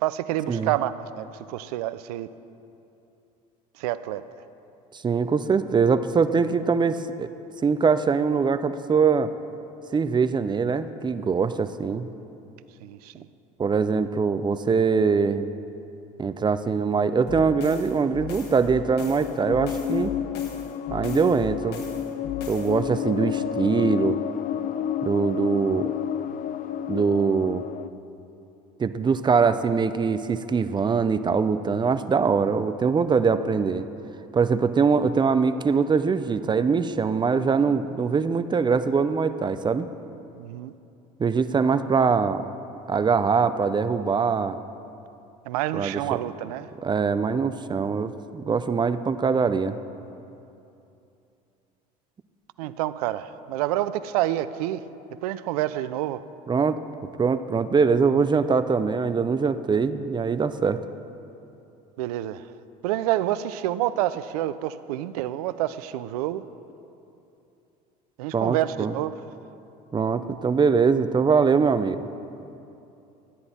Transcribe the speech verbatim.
Para você querer Sim. buscar mais, né? Se você ser, ser atleta. Sim, com certeza. A pessoa tem que também se, se encaixar em um lugar que a pessoa se veja nele, né? Que gosta, assim. Sim, sim. Por exemplo, você entrar assim no Muay Thai. Eu tenho uma grande, uma grande vontade de entrar no Muay Thai. Eu acho que ainda eu entro. Eu gosto assim do estilo, do... do, do tipo dos caras assim meio que se esquivando e tal, lutando. Eu acho da hora. Eu tenho vontade de aprender. Por exemplo, eu tenho um, eu tenho um amigo que luta jiu-jitsu, aí ele me chama, mas eu já não, não vejo muita graça igual no Muay Thai, sabe? Uhum. Jiu-jitsu é mais pra agarrar, pra derrubar. É mais no chão deixar... a luta, né? É, mais no chão. Eu gosto mais de pancadaria. Então, cara, mas agora eu vou ter que sair aqui, depois a gente conversa de novo. Pronto, pronto, pronto. Beleza, eu vou jantar também, eu ainda não jantei, e aí dá certo. Beleza. Eu vou assistir, eu vou voltar a assistir, eu torço pro Inter, eu vou voltar a assistir um jogo. A gente pronto, conversa pronto. de novo. Pronto, então beleza, então valeu, meu amigo.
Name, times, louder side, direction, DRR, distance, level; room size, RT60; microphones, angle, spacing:
voice 1, 0.0-2.3 3.8-4.2 12.8-13.3 40.4-40.7 45.5-46.7 52.6-54.8 55.2-56.2 62.0-62.5 62.8-66.4 68.2-69.2, right 14 dB, 80° right, 15 dB, 0.4 m, -28 dB
voice 2, 5.0-7.3 7.6-9.3 9.9-12.1 13.6-15.5 16.2-20.1 20.9-21.8 22.5-24.2 25.0-25.9 26.9-27.6 28.8-33.9 34.3-39.9 41.2-42.4 42.9-44.6 45.7-46.0 46.8-49.8 56.5-56.8 57.2-60.8 68.3-68.9 69.9-72.1, right 5 dB, 25° right, 12 dB, 0.5 m, -22 dB
sound 1, 17.3-22.8, left 6 dB, 60° left, 1.7 m, -39 dB
sound 2, 18.4-27.9, left 9 dB, 45° left, 0.5 m, -30 dB
13.0 x 9.7 x 4.3 m, 2.8 s
hypercardioid pair, 70°, 20 cm